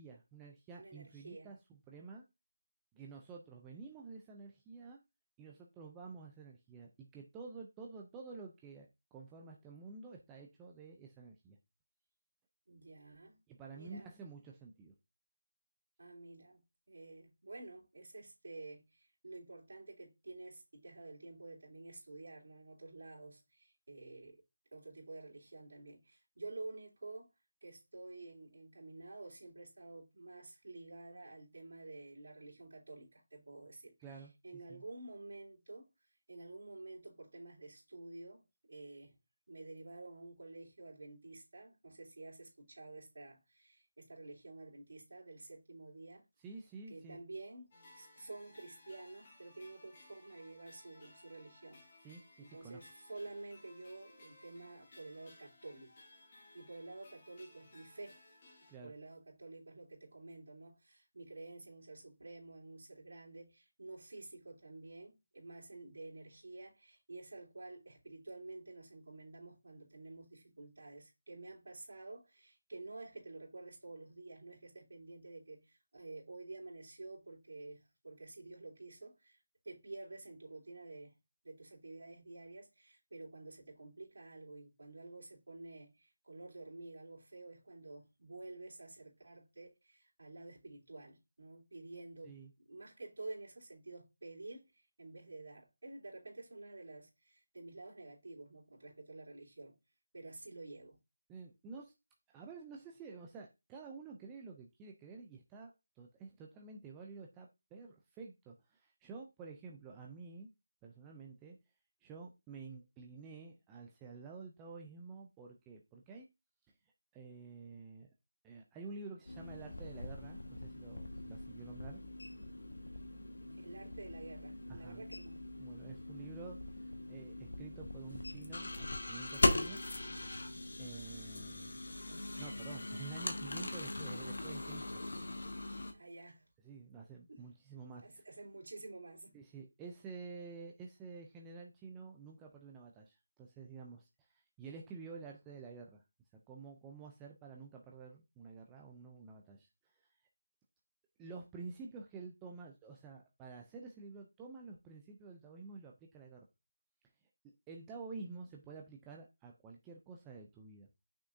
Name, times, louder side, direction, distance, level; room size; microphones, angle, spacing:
voice 1, 0.0-2.2 2.9-5.0 5.4-11.6 13.5-14.9 34.0-34.3 34.7-34.8 46.4-47.2 52.0-52.2 52.5-52.8 58.7-58.9 92.2-92.5 101.3-101.9 102.3-110.5 110.8-111.6 112.0-116.3 117.1-118.1 118.4-122.0 124.7-125.0 125.6-126.6 127.1-129.9 130.4-131.8 132.3-135.2 136.6-138.1 139.3-146.0 146.3-150.2 151.2-156.5 157.7-160.9, right 4 dB, 5° right, 0.3 m, -50 dB
voice 2, 0.8-1.5 12.7-13.4 13.7-14.2 16.0-16.6 16.9-24.4 24.7-27.3 27.6-35.9 36.3-39.1 39.5-46.3 46.9-52.1 52.4-56.1 56.3-58.2 58.8-81.1 81.4-99.8 100.1-101.0 123.6-125.4 135.9-136.5 137.3-137.4 138.0-139.4, right 2 dB, 55° right, 3.0 m, -50 dB
sound 1, 47.7-58.8, left 2 dB, 20° left, 1.3 m, -61 dB
sound 2, 119.3-135.9, left 2 dB, 55° left, 1.1 m, -40 dB
6.1 x 6.0 x 2.6 m
figure-of-eight pair, 180°, 0 cm